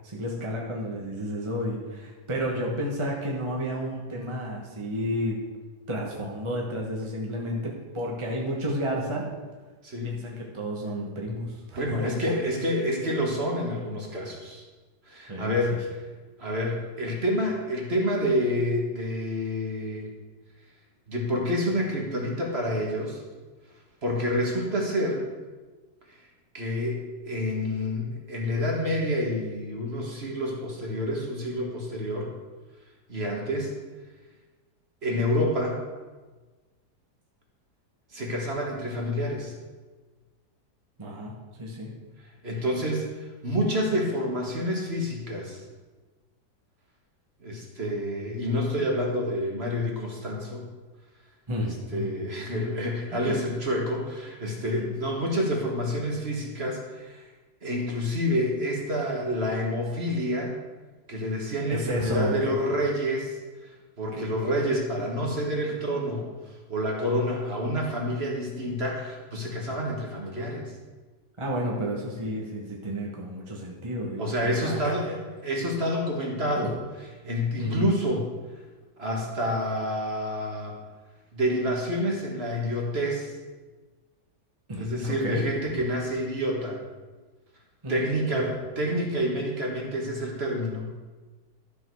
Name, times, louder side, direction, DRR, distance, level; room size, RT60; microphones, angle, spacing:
voice 1, 0.0-5.4 5.9-9.2 10.0-12.3 15.3-15.6 41.0-41.3 41.6-41.9 51.5-52.1 53.1-53.4 54.6-54.9 61.7-62.5 64.2-64.3 71.4-74.9 77.6-77.9 84.7-85.4 87.8-88.4, equal, 20° right, -3 dB, 1.2 m, -31 dB
voice 2, 9.8-10.2 11.7-14.6 15.1-15.8 16.4-20.1 21.1-23.2 24.0-25.2 26.5-32.3 33.1-33.7 35.0-35.8 38.1-39.5 42.4-45.6 47.4-50.6 51.6-57.2 57.6-60.5 61.1-63.4 64.0-66.3 66.7-70.7 74.2-76.7 77.2-78.2 79.0-80.7 81.3-83.3 84.8-86.8 87.9-90.9, equal, 35° right, -1 dB, 1.7 m, -28 dB
12.5 x 6.3 x 4.7 m, 1.3 s
omnidirectional pair, 1.9 m